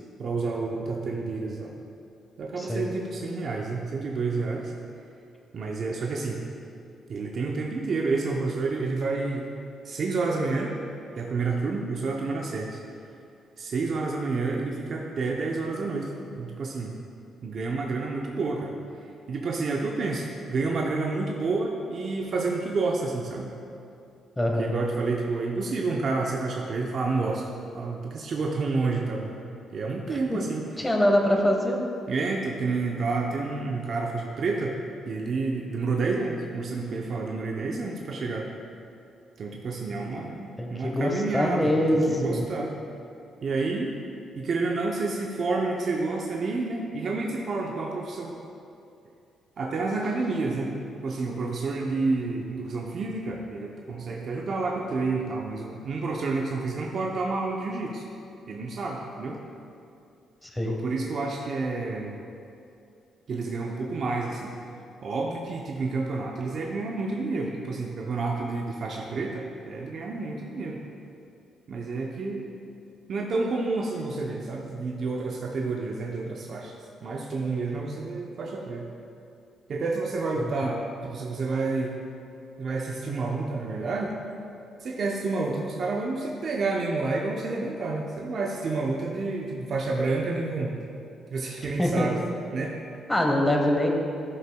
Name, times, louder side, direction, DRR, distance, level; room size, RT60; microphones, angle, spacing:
voice 1, 0.2-1.7 2.4-4.7 5.5-6.4 7.1-9.5 9.8-10.8 11.2-12.8 13.6-16.9 17.4-18.7 19.3-23.5 24.6-27.5 27.7-29.4 29.7-30.6 32.1-34.7 35.1-38.5 39.4-42.7 43.4-43.9 44.4-48.3 49.6-50.7 51.0-58.0 58.5-59.4 60.6-62.2 63.3-64.5 65.0-70.8 71.7-72.5 73.1-76.7 77.0-78.9 79.7-81.9 82.6-84.1 84.8-90.8 91.3-92.2 92.5-92.8, right 3 dB, 55° right, 0 dB, 0.7 m, -29 dB
voice 2, 24.4-24.7 30.1-30.4 30.8-31.8 39.9-40.0 40.6-42.4 60.4-60.8 80.4-80.5 91.6-92.1 93.1-93.9, left 1 dB, 10° left, 1 dB, 1.2 m, -24 dB
12.5 x 5.7 x 2.3 m, 2.5 s
supercardioid pair, 70°, 0 cm